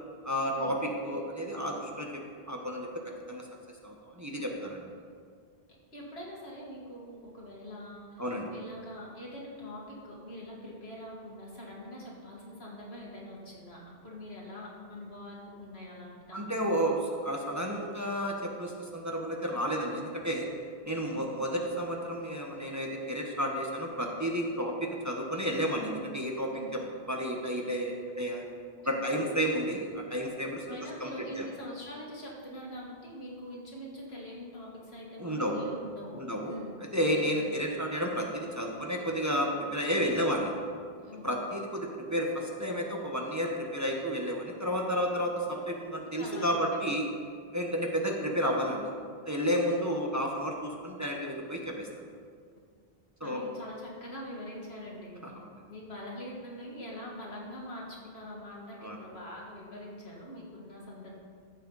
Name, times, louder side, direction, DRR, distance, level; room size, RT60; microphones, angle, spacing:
voice 1, 0.2-2.2 2.5-2.9 3.3-3.4 3.8-4.8 8.2-8.5 16.3-20.5 20.8-26.5 27.1-28.4 28.8-31.4 35.2-35.6 36.1-36.5 36.8-40.5 41.2-47.0 47.5-48.9 49.3-51.9 53.2-53.4 58.8-59.0, equal, 15° right, 0 dB, 1.0 m, -31 dB
voice 2, 5.9-16.6 21.0-21.3 26.5-26.7 28.8-29.1 30.7-36.8 37.2-37.4 41.0-41.3 46.2-46.8 53.2-55.2 55.7-61.2, left 1 dB, 85° left, -3 dB, 2.3 m, -44 dB
14.5 x 7.4 x 4.0 m, 2.1 s
omnidirectional pair, 1.0 m